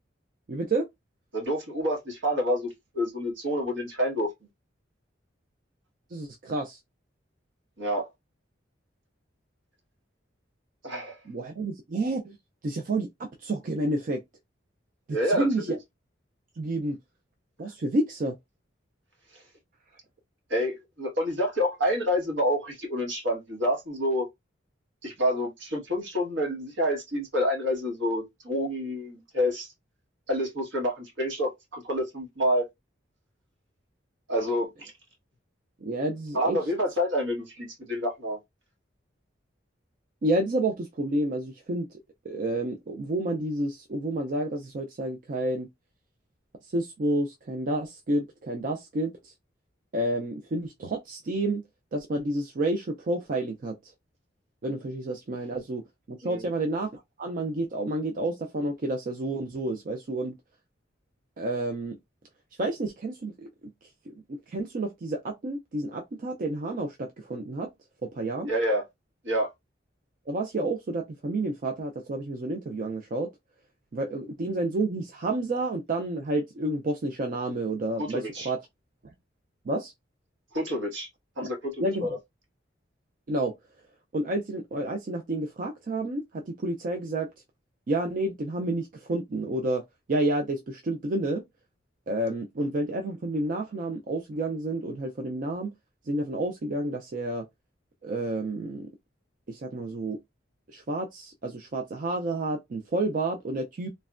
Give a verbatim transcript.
Wie bitte? Dann durften U-Bahns nicht fahren, da war so, so eine Zone, wo die nicht rein durften. Das ist krass. Ja. Woher das? Äh, das ist ja voll die Abzocke im Endeffekt. Die ja, zwingen dich ja zu geben. Was für Wichser. Ey, und ich sagte ja auch, Einreise war auch richtig unentspannt. Wir saßen so, ich war so schon fünf Stunden im Sicherheitsdienst bei der Einreise, so Drogentest, alles muss wir machen, Sprengstoffkontrolle fünfmal. Also, ja, das ist auf jeden Fall Zeit ein, wenn du fliegst mit dem Nachnamen. Ja, das ist aber auch das Problem. Also ich finde, ähm, wo man dieses, wo man sagt, dass es heutzutage kein Rassismus, kein das gibt, kein das gibt, ähm, finde ich trotzdem, dass man dieses Racial Profiling hat. Wenn du verstehst, was ich meine. Also man schaut sich einfach den Nachnamen an, man geht, auch, man geht aus davon, okay, dass er so und so ist, weißt du, und ähm, ich weiß nicht, kennst du, kennst du noch diese Atten, diesen Attentat, der in Hanau stattgefunden hat, vor ein paar Jahren? Ja, ja, ja. Da war es ja auch so, dass ein Familienvater hat, dazu habe ich mir so ein Interview angeschaut, weil dem sein Sohn hieß Hamza und dann halt irgendein bosnischer Name oder Kutovic. Weißt du, was? Kutovic. Hamza Kutovic ja, genau. war das. Genau. Und als sie, als sie nach denen gefragt haben, hat die Polizei gesagt, ja, nee, den haben wir nicht gefunden oder ja, ja, der ist bestimmt drinne. Ähm, und weil die einfach von dem Nachnamen ausgegangen sind und halt von dem Namen, sind davon ausgegangen, dass er ähm, ich sag mal so, schwarz, also schwarze Haare hat, einen Vollbart und der Typ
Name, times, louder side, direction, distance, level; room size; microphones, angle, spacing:
voice 1, 0.5-0.9 6.1-6.8 11.3-12.4 12.6-14.2 15.1-15.7 16.6-17.0 17.6-18.4 35.8-36.6 40.2-41.9 42.2-45.7 46.7-49.3 49.9-51.6 51.9-53.9 54.6-60.4 61.4-62.0 62.6-63.7 64.1-67.7 68.0-68.5 70.3-73.3 73.9-78.6 79.7-79.9 81.8-82.1 83.3-83.5 84.1-87.3 87.9-89.8 90.1-91.4 92.1-95.7 96.1-97.5 98.0-98.9 99.5-100.2 100.7-103.9, right 2 dB, 45° right, 0.4 m, -30 dB
voice 2, 1.3-4.3 7.8-8.1 10.8-11.2 15.1-15.8 20.5-24.3 25.0-29.7 30.3-32.7 34.3-34.9 36.3-38.4 56.2-56.4 68.5-68.8 69.2-69.5 78.1-78.5 80.5-81.1 81.4-82.2, equal, 75° right, 1.2 m, -28 dB
3.2 x 2.1 x 2.3 m
head